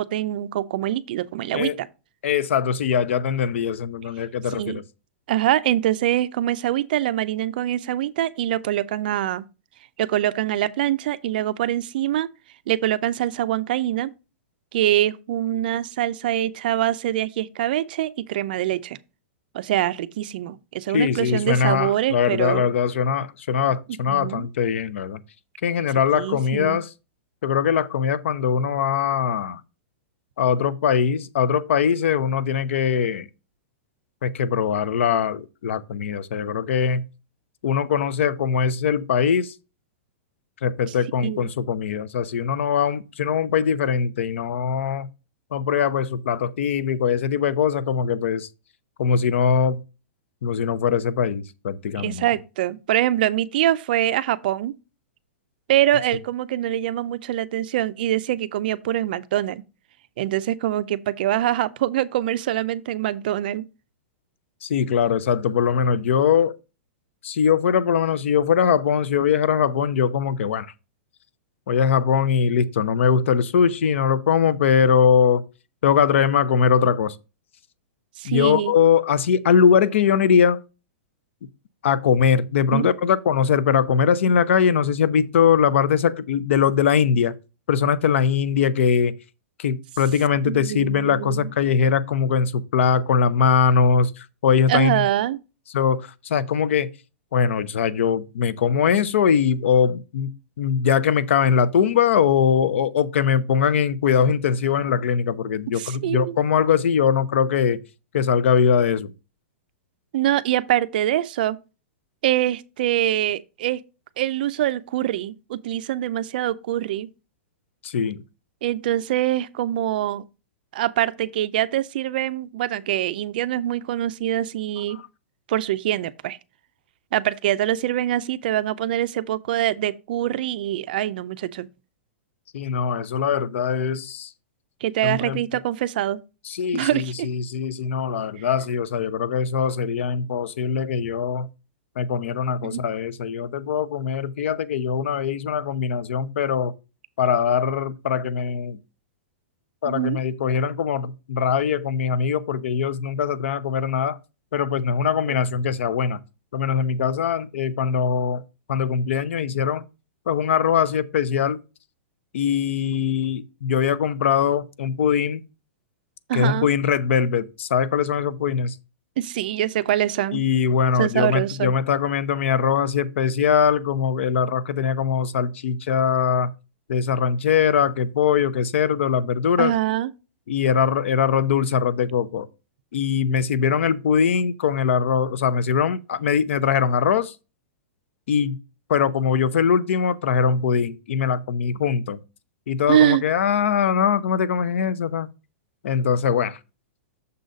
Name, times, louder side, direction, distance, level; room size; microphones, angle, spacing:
voice 1, 0.0-1.9 4.5-4.8 5.3-9.5 10.0-12.3 12.7-14.1 14.7-19.0 19.5-22.6 24.1-24.5 26.1-26.8 41.2-41.5 52.0-54.8 55.7-59.6 60.2-63.7 78.2-78.7 82.7-82.9 90.4-91.5 94.7-95.4 105.8-106.3 110.1-111.6 112.2-113.8 114.2-117.1 118.6-120.2 120.7-125.0 125.5-126.4 127.1-131.7 134.8-136.2 136.7-137.3 142.6-142.8 149.9-150.2 155.3-155.4 166.3-166.7 169.2-170.4 171.0-171.7 179.6-180.1 192.9-193.2, right 12 dB, 45° right, 0.4 m, -24 dB
voice 2, 2.2-4.8 20.9-25.2 25.6-26.9 27.4-29.6 30.4-33.3 34.2-37.0 37.6-39.5 40.6-45.1 45.5-48.5 49.0-49.8 50.4-52.2 64.6-66.5 67.2-70.7 71.7-75.4 75.8-77.2 78.2-80.6 81.8-87.3 87.7-89.1 89.6-95.1 95.7-96.9 97.3-100.3 100.6-107.8 108.1-109.1 117.8-118.2 124.9-125.0 132.5-134.3 135.0-135.4 136.4-141.5 142.0-146.7 147.2-148.8 149.8-154.2 154.5-156.2 156.5-158.4 158.7-159.8 160.3-161.6 162.3-165.4 166.3-168.8 170.3-176.5 176.9-179.7 180.5-182.5 182.9-187.3 188.3-188.6 188.9-192.2 192.7-195.3 195.8-196.6, left 7 dB, 65° left, 0.6 m, -21 dB
6.8 x 4.0 x 5.0 m
supercardioid pair, 175°, 7 cm